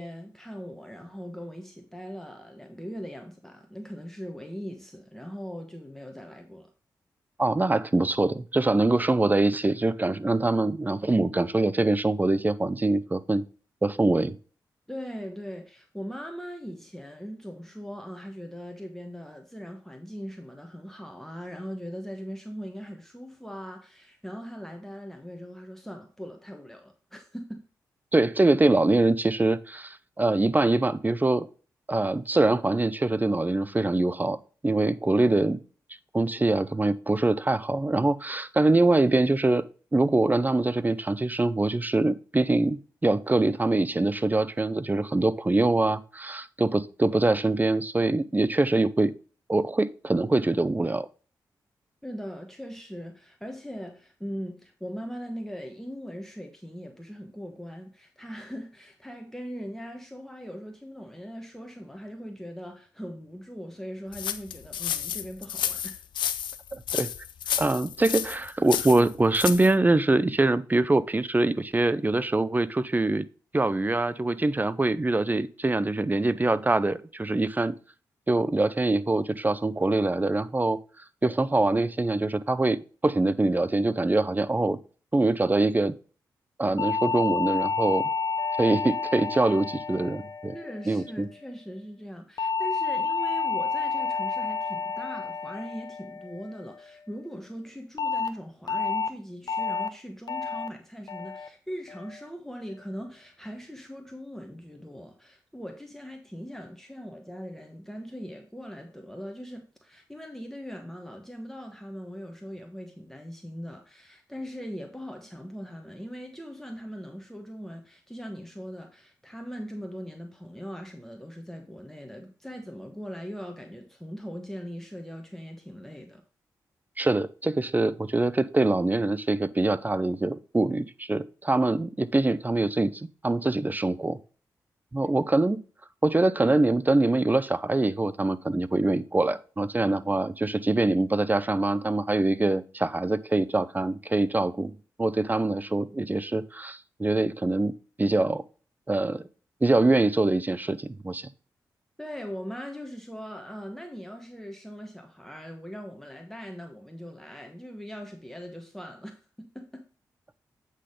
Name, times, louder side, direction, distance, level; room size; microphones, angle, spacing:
voice 1, 0.0-6.7 14.9-27.6 52.0-66.0 90.5-126.2 152.0-159.8, equal, 5° left, 1.2 m, -40 dB
voice 2, 7.4-13.4 13.8-14.4 28.1-31.5 31.9-34.4 34.6-35.6 36.1-39.6 39.9-49.1 49.5-51.1 66.7-67.1 67.6-73.2 73.5-77.8 78.3-80.8 81.2-84.8 85.1-85.9 86.6-88.0 88.6-90.6 90.9-91.3 127.0-134.2 134.9-135.6 136.0-144.7 145.0-148.4 148.9-149.2 149.6-151.3, right 2 dB, 20° right, 0.6 m, -24 dB
sound 1, 64.1-69.7, left 9 dB, 80° left, 0.5 m, -31 dB
sound 2, 86.8-91.2 92.4-96.8 98.0-98.3 98.7-99.1 99.5-99.9 100.3-100.7 101.1-101.5 101.9-102.3, left 4 dB, 60° left, 0.9 m, -30 dB
8.4 x 3.9 x 5.0 m
supercardioid pair, 45°, 8 cm